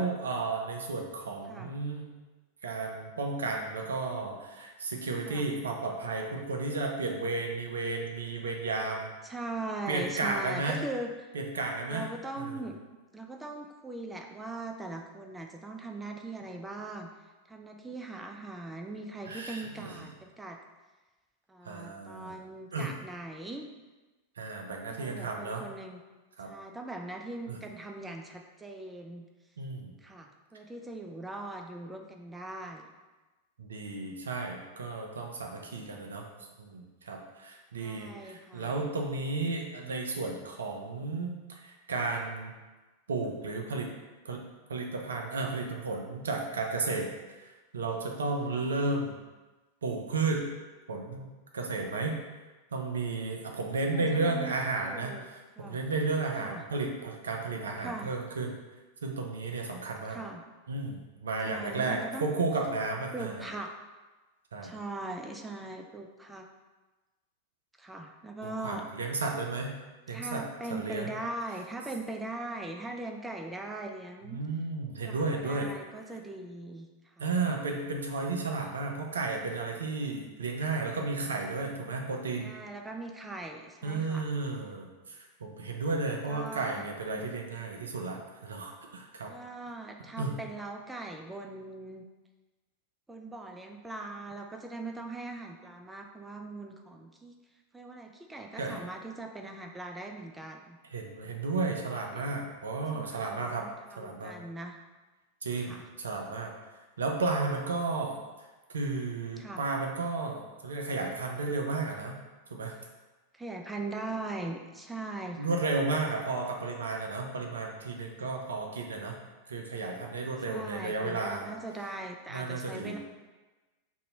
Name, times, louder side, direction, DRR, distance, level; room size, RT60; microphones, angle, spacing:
voice 1, 0.0-2.2 2.6-9.1 9.9-10.8 11.3-12.1 12.4-12.7 19.3-19.9 21.6-22.3 22.7-22.9 24.4-25.6 26.4-26.5 27.5-27.6 29.6-29.9 33.6-36.3 36.6-42.5 43.1-43.9 44.2-44.4 44.7-47.1 47.4-49.1 49.8-50.5 50.9-52.2 52.7-58.5 59.0-60.2 60.7-63.4 64.5-64.7 68.4-69.7 70.1-70.4 70.7-71.1 74.3-75.7 77.2-82.5 83.8-89.3 90.2-90.3 98.6-98.8 100.9-103.7 104.0-104.3 105.4-106.5 107.0-108.2 108.7-112.2 112.5-112.7 115.4-119.1 119.5-121.5 122.3-123.0, right 3 dB, 70° right, 1 dB, 0.5 m, -33 dB
voice 2, 9.2-11.3 11.9-12.8 13.1-17.1 17.5-20.6 21.5-23.7 24.7-26.0 26.4-29.3 30.0-32.9 37.8-38.7 48.5-48.6 53.7-55.2 55.6-55.8 56.4-56.6 57.8-58.1 60.1-60.4 61.5-62.3 63.1-63.7 64.6-66.5 67.8-68.9 70.1-74.4 75.0-77.2 82.2-84.3 86.1-86.9 89.3-92.0 93.1-97.3 97.7-100.8 102.1-102.3 102.9-104.8 105.6-105.9 109.4-109.6 113.3-115.5 120.5-123.0, right 2 dB, 10° right, 2 dB, 0.3 m, -40 dB
2.7 x 2.6 x 4.3 m, 1.2 s
figure-of-eight pair, 90°, 0 cm